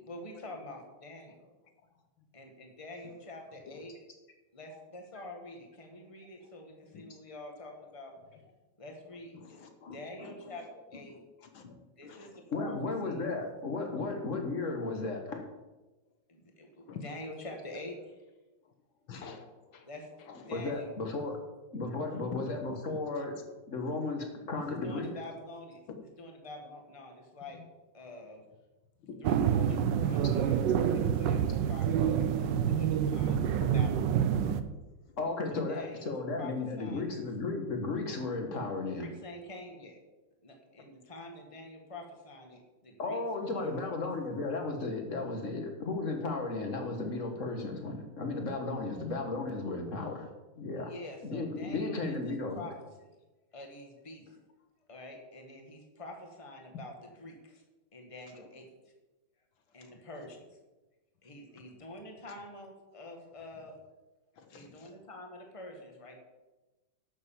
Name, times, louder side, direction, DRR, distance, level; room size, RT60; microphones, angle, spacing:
voice 1, 0.0-1.4 2.3-3.9 4.5-8.1 8.8-9.6 9.9-10.6 10.9-11.2 12.0-12.8 13.0-13.2 16.3-18.2 19.9-20.9 24.8-25.8 26.2-27.6 27.9-28.4 29.2-32.3 32.5-33.9 34.2-34.3 35.5-37.2 39.0-40.0 40.4-43.2 43.5-44.1 50.8-52.7 53.0-53.1 53.5-54.3 54.9-56.9 57.2-57.6 57.9-58.7 59.7-60.6 61.2-63.7 64.5-66.2, left 2 dB, 15° left, 2 dB, 1.8 m, -47 dB
voice 2, 9.3-10.7 11.4-12.5 14.0-14.1 16.9-17.0 19.1-19.9 20.2-20.5 22.3-23.0 25.9-26.0 29.0-29.5 33.3-33.7 34.5-34.6 35.1-35.2 35.6-35.7 58.3-58.4 59.8-59.9 64.4-64.9, left 5 dB, 80° left, 5 dB, 1.9 m, -47 dB
voice 3, 12.5-15.4 20.5-21.4 21.7-23.3 23.7-25.1 35.2-39.1 43.0-50.3 50.6-50.9 51.2-52.6, left 3 dB, 40° left, 3 dB, 2.1 m, -34 dB
sound 1, 29.2-34.6, right 8 dB, 70° right, 1.3 m, -27 dB
11.5 x 6.6 x 7.2 m, 1.1 s
omnidirectional pair, 2.1 m